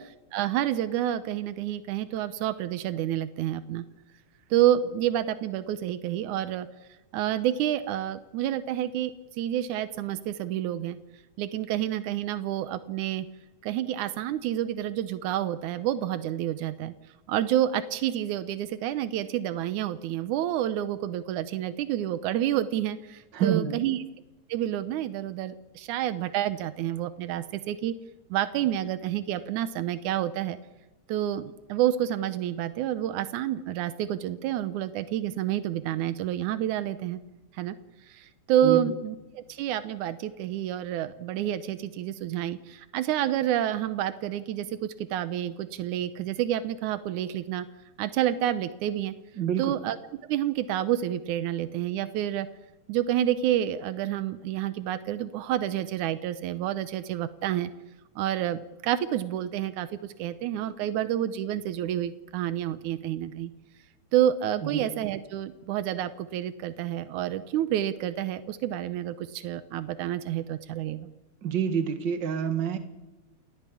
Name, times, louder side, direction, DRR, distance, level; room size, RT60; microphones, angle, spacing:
voice 1, 0.3-3.9 4.5-6.7 7.1-11.0 11.4-13.3 13.6-16.9 17.3-24.0 24.5-27.9 28.3-30.6 31.1-37.2 37.5-37.8 38.1-47.7 48.0-49.1 49.6-50.0 50.3-52.5 52.9-57.7 58.2-63.5 64.1-71.1, right 11 dB, 85° right, 12 dB, 2.4 m, -29 dB
voice 2, 23.3-23.8 38.6-38.8 49.4-49.8 64.6-64.9 71.4-72.8, right 8 dB, 40° right, 7 dB, 2.2 m, -27 dB
29.0 x 16.5 x 8.5 m, 1.1 s
omnidirectional pair, 3.4 m